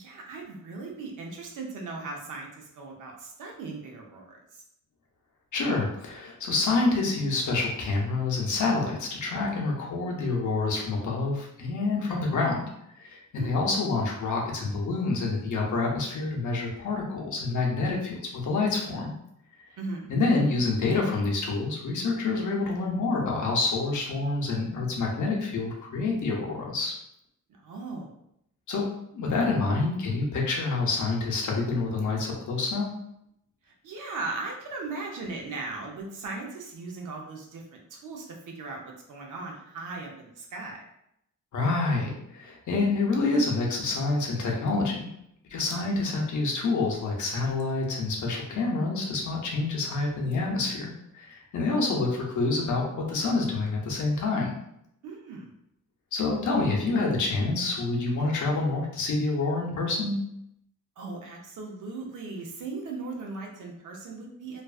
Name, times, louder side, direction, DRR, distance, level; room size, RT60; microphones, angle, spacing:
voice 1, 0.0-4.6 13.4-13.6 19.8-20.1 27.6-28.1 33.7-40.8 55.0-55.5 61.0-64.6, right 3 dB, 80° right, 0 dB, 0.7 m, -38 dB
voice 2, 5.5-12.7 13.0-13.2 13.4-19.1 20.1-26.9 28.7-28.9 29.1-32.9 41.5-45.1 45.5-54.5 56.1-60.2, left 3 dB, 70° left, -1 dB, 0.7 m, -27 dB
2.5 x 2.3 x 2.4 m, 0.77 s
wide cardioid pair, 115°, 31 cm